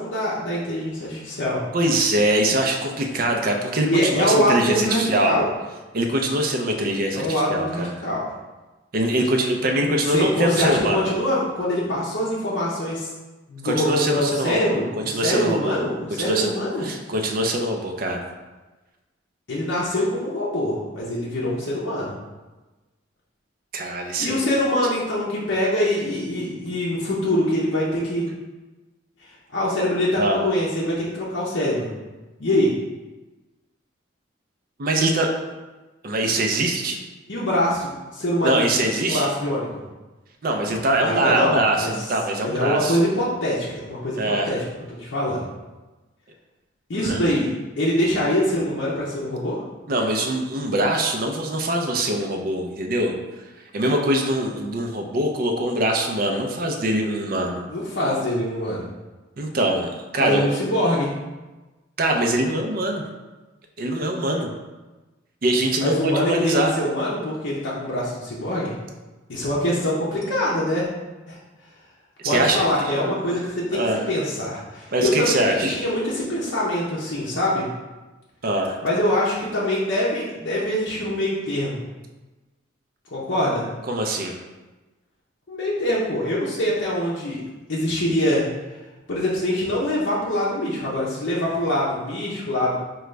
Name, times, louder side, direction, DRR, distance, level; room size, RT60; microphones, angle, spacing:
voice 1, 0.0-1.6 3.8-5.4 7.1-8.2 10.1-13.1 13.5-16.9 19.5-22.1 24.2-28.2 29.2-31.9 32.4-32.7 37.3-38.6 39.1-39.7 40.6-41.9 42.4-45.4 46.9-47.5 47.8-49.6 57.7-58.8 60.2-61.1 65.8-68.7 69.3-70.9 71.3-71.4 72.2-77.7 78.8-81.8 83.1-83.7 85.5-87.4 87.7-88.4 89.1-92.8, left 1 dB, 70° left, -7 dB, 0.7 m, -24 dB
voice 2, 1.7-5.4 5.9-8.0 8.9-11.1 13.6-14.8 15.1-15.8 16.2-16.5 16.8-18.3 23.7-24.4 30.2-30.4 34.8-35.3 36.0-37.0 38.4-39.3 40.4-43.0 44.2-44.5 46.9-47.2 49.9-53.2 53.7-57.6 59.4-60.5 62.0-63.0 63.8-64.5 65.4-66.8 72.2-73.4 73.7-74.1 74.9-75.7 78.4-78.8 83.9-84.4, right 1 dB, 50° right, 2 dB, 0.5 m, -23 dB
4.9 x 2.3 x 3.2 m, 1.2 s
head